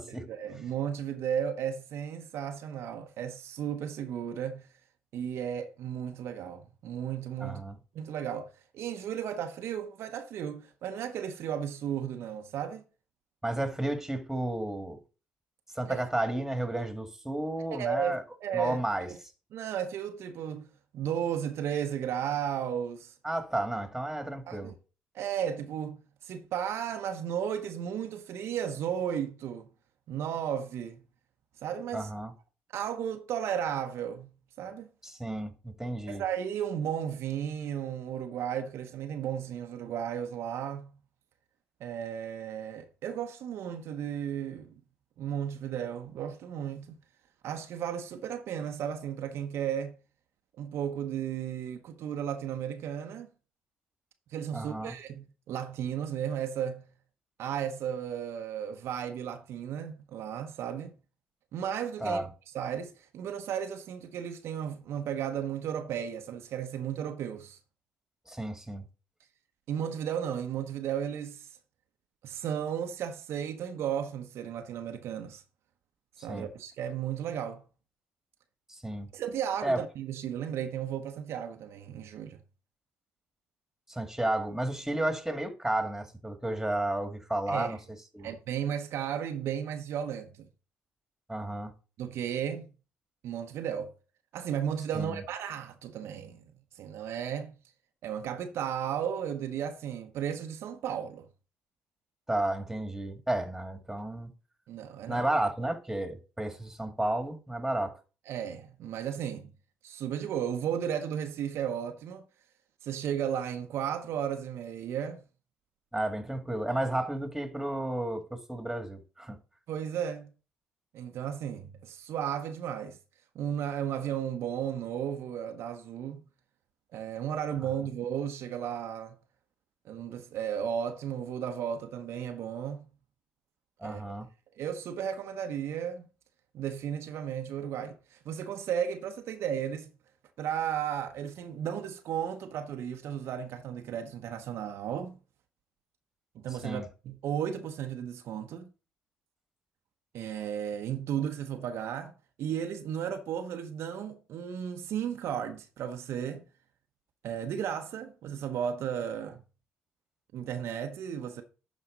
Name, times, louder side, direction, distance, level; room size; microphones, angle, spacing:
voice 1, 0.1-4.7 5.1-7.6 7.9-12.8 15.9-16.0 17.7-18.1 18.4-18.8 19.1-19.2 19.5-20.7 20.9-23.1 24.5-24.7 25.1-29.7 30.1-31.0 31.6-32.1 32.7-34.9 36.1-40.9 41.8-44.7 45.2-46.9 47.4-50.0 50.6-53.3 54.3-56.9 57.4-61.0 61.5-62.2 62.5-67.6 69.7-71.5 72.2-75.4 76.2-77.6 79.1-82.4 87.5-87.8 88.2-90.5 92.0-92.7 93.2-93.9 94.3-96.4 96.8-97.5 98.0-101.3 104.7-105.3 108.3-109.5 109.8-112.2 112.8-115.2 119.7-120.3 120.9-123.0 123.3-126.2 126.9-129.2 129.8-132.9 133.8-134.0 134.6-136.1 136.5-139.9 140.4-145.2 146.3-148.7 150.1-152.1 152.4-156.4 157.2-159.4 160.3-161.4, right 9 dB, 65° right, 0.9 m, -34 dB
voice 2, 7.4-7.8 13.4-15.0 15.7-18.2 18.5-19.1 23.2-24.7 31.9-32.3 35.0-36.2 54.5-54.9 62.0-62.3 68.3-68.8 76.2-76.5 78.7-79.1 79.6-79.8 83.9-87.8 88.1-88.3 91.3-91.7 94.9-95.2 102.3-104.3 105.1-108.0 115.9-119.4 133.8-134.3 146.6-146.8, right 1 dB, 5° right, 2.1 m, -32 dB
11.5 x 4.3 x 3.9 m
hypercardioid pair, 55°, 5 cm